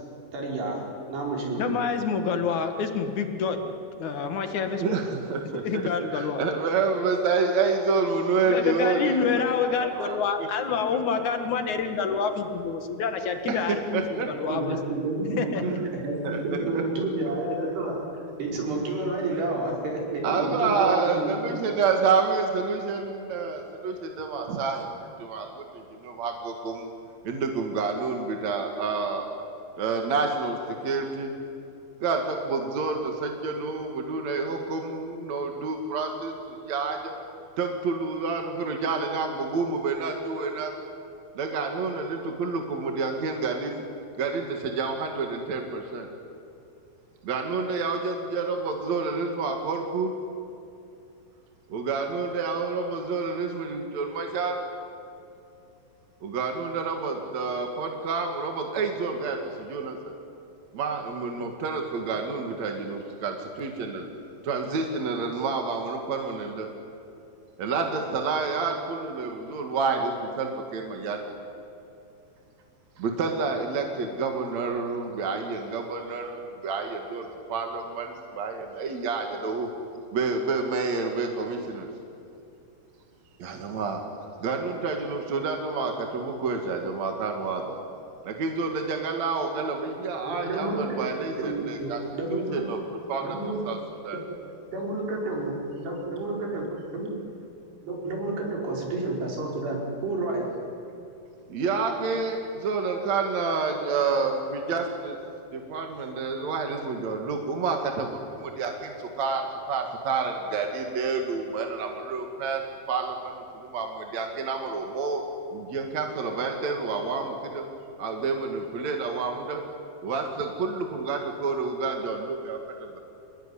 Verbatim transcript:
Tariya namushin na ma ismu galwa ismu big dot ma chef ismu gal galwa bas ay ay zolu noe de gali noe raw gal galwa alwa umma gal ma derin galwa fi sudan ashan kida galwa bas ismu kilo ni dawa alwa solution da samu solution solution da ma sa juma ko kino ma go kum inda gum ganun bida Uh, national security, got the Bozor, the Sajano, we do the Hukum, no do process, judge, took to Luzan, for a yard and Boom, but not do enough. The Ganon and little Kulukum with the Ankin Ganin, got it the Sajam one hundred ten percent. Ganon, the Yajan Jano Bozor, and this one Korku, Ugano, the Aula Bozor, and this one Jormasha. Uganu na robot podcast robot eizo gaya sijuna sa ma umunoptera uganu bitaji no constitutional transitional and ma ba mun permanent da la da salaya kullu zul wahid bisalfa kema yat bitalla elected governor biayen governor biayen do parliament biayen ay ya do be be mayor be commissioners ya jama Ganun tayo ng Sudan na mga katubukoy sa jamaatan wata. Nakito na dyan ka na o kalamin niya, ayaw man violation the Constitution of the Republic of South Sudan. Namun kan the Constitution of South Sudan, who right? Ya ke, so kan the Justice Department, why this would you look, uma katabu, umudi akin suka, suka, suka, jadi dia lu, mana nama lu, kan, parliament, mà dia kena melomo, dia cancel event, awam kita, ada manipulate awam kita, wasa kullu penggat koro gajah tu dia kata.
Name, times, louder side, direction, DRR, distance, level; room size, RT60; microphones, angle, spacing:
voice 1, 0.3-1.6 14.5-21.4 90.2-91.1 91.4-92.7 93.2-93.8 94.1-94.2 94.7-97.2 97.8-100.7, right 2 dB, 85° right, -2 dB, 7.2 m, -30 dB
voice 2, 1.6-3.6 4.0-5.0 5.5-6.4 8.4-14.8 15.4-15.6, left 6 dB, 55° left, 7 dB, 2.7 m, -27 dB
voice 3, 4.8-5.8 6.1-9.5 9.8-10.5 13.5-14.3 16.2-16.4 16.7-16.8 19.3-19.4 20.2-24.9 25.2-26.9 27.2-29.3 29.8-31.3 32.0-37.1 37.6-40.7 41.3-43.8 44.2-46.1 47.2-50.1 51.7-54.6 56.2-60.1 60.7-64.1 64.4-66.7 67.6-71.2 73.0-79.7 80.1-81.9 83.4-84.0 84.4-87.8 88.2-92.0 92.3-92.8 93.1-93.8 94.0-94.2 101.5-105.2 105.5-112.6 112.9-115.2 115.5-117.6 118.0-119.6 120.0-123.0, right 4 dB, 50° right, 3 dB, 2.7 m, -29 dB
26.5 x 21.5 x 10.0 m, 2.7 s
omnidirectional pair, 4.7 m